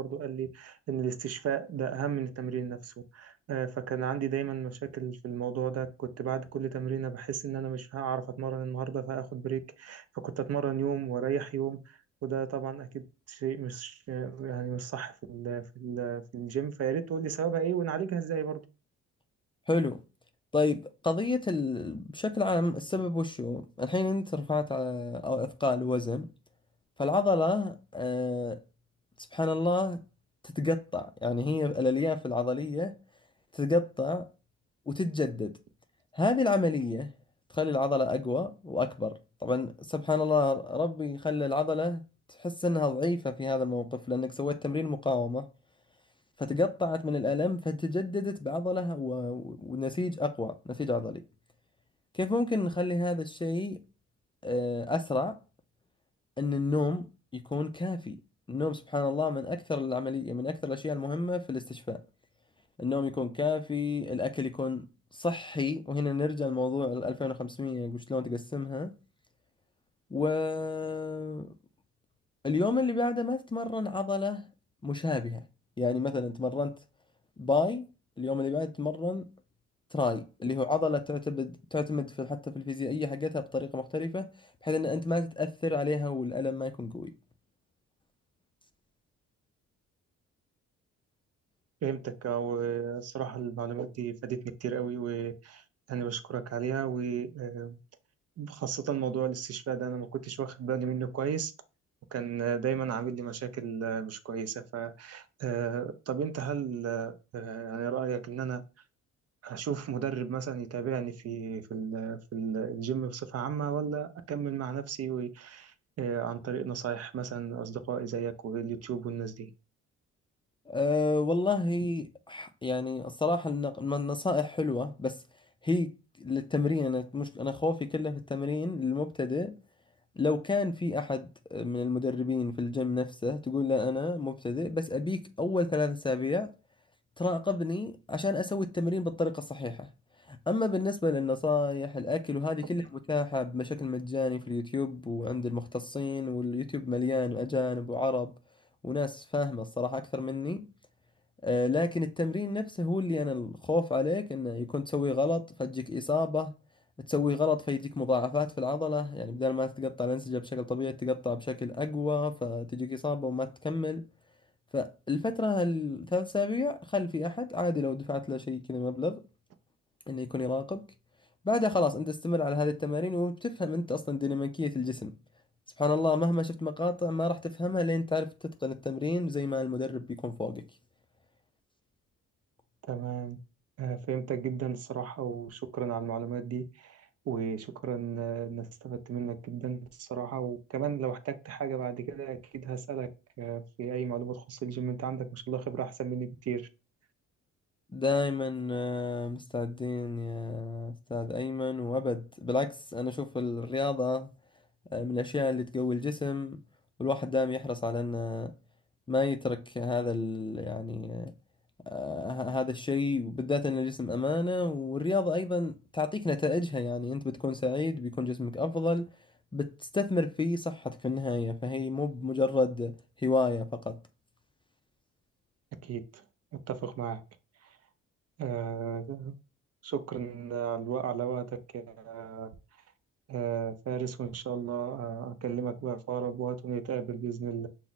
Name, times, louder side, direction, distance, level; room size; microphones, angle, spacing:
voice 1, 0.0-13.0 13.3-18.6 91.8-97.8 98.4-101.5 102.1-108.6 109.4-119.5 182.9-183.4 183.8-193.1 193.4-196.7 225.8-226.2 226.7-227.2 228.4-229.4 229.8-231.5 231.7-232.5 233.3-237.7, right 8 dB, 55° right, 0.6 m, -34 dB
voice 2, 19.7-20.0 20.5-26.3 27.0-28.6 29.3-30.0 30.4-32.9 33.5-34.3 34.9-35.6 36.1-37.1 37.5-42.0 42.3-45.5 46.4-51.2 52.1-53.8 54.4-55.4 56.4-57.1 57.3-58.2 58.5-62.0 62.8-64.9 65.1-68.9 70.1-71.5 72.4-74.5 74.8-75.4 75.8-76.8 77.4-77.8 78.2-79.3 79.9-84.3 84.6-87.1 120.7-125.2 125.6-129.6 130.2-136.5 137.2-139.9 140.3-148.3 148.8-150.7 151.4-156.5 157.1-164.0 164.7-169.2 170.1-170.8 171.4-175.1 175.8-180.6 197.9-204.3 204.9-206.6 207.0-208.5 209.1-211.3 211.9-219.1 219.5-224.0, left 3 dB, 15° left, 0.4 m, -30 dB
5.7 x 2.0 x 4.0 m
cardioid pair, 90°, 30 cm